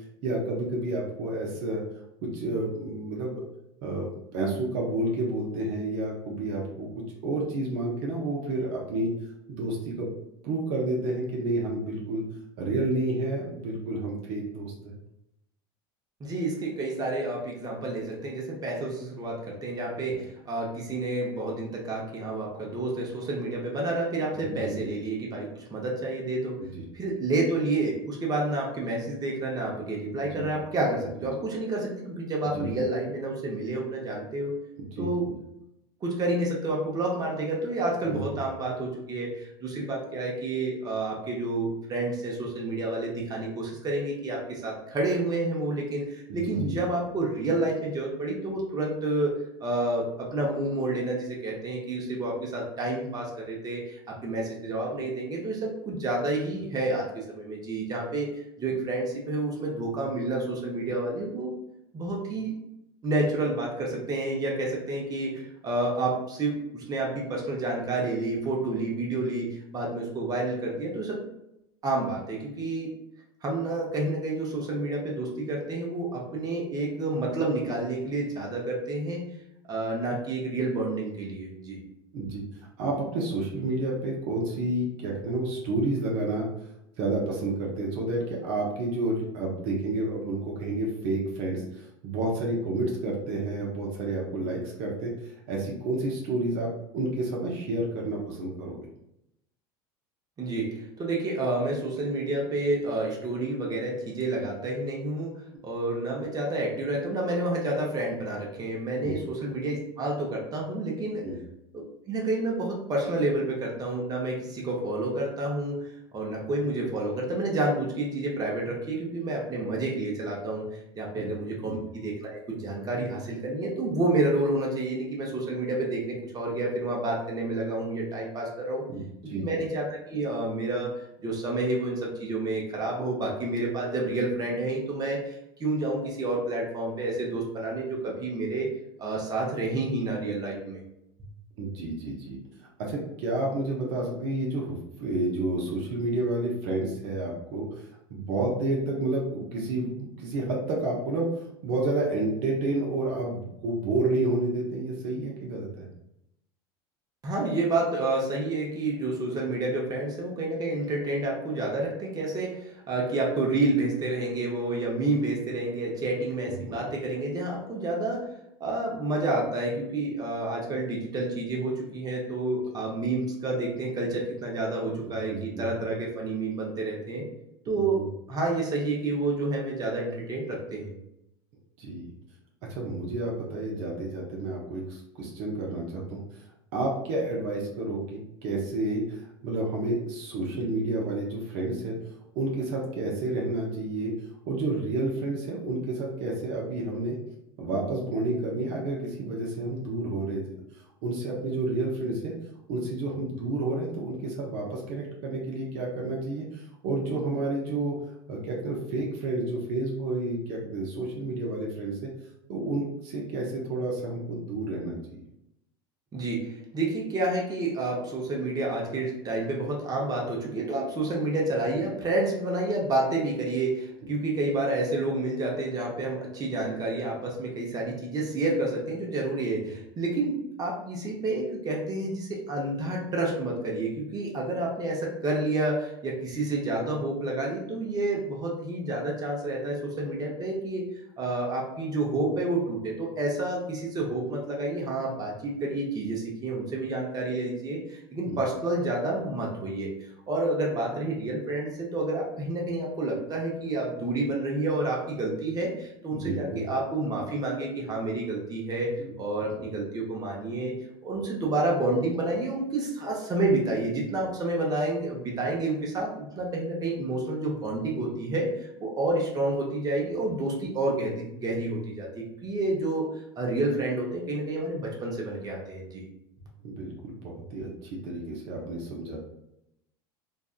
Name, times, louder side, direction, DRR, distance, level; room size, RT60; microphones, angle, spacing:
voice 1, 0.2-1.8 2.2-3.4 3.8-6.9 7.2-9.1 9.5-10.1 10.4-12.2 12.6-14.7 24.4-24.8 26.6-26.8 30.2-30.5 32.5-32.7 35.0-35.3 38.0-38.2 46.3-46.8 82.1-82.4 82.8-86.5 87.0-98.9 109.0-109.1 111.2-111.4 121.1-121.3 121.6-121.8 128.9-129.0 129.3-129.4 141.6-142.4 142.8-155.9 166.5-166.8 175.3-175.7 178.0-178.1 181.8-182.0 182.7-186.4 186.7-191.9 192.4-194.1 194.5-197.2 197.6-202.3 202.7-208.0 208.3-212.1 212.5-215.0 248.3-248.4 256.1-256.6 259.0-259.1 276.6-279.2, right 2 dB, 65° right, -2 dB, 0.6 m, -30 dB
voice 2, 16.2-26.6 26.9-34.5 35.0-35.3 36.0-49.3 49.6-58.3 58.6-61.5 61.9-62.5 63.0-71.2 71.8-72.9 73.4-79.2 79.7-81.8 100.4-105.4 105.6-111.3 111.7-120.7 120.9-128.8 129.2-138.7 139.0-140.8 157.2-168.3 168.6-177.3 177.7-178.0 178.3-180.9 216.1-249.9 250.3-258.9 259.2-260.7 261.0-273.1 273.4-276.0, right 2 dB, 30° right, -1 dB, 0.8 m, -29 dB
2.6 x 2.3 x 2.4 m, 0.82 s
hypercardioid pair, 95°, 12 cm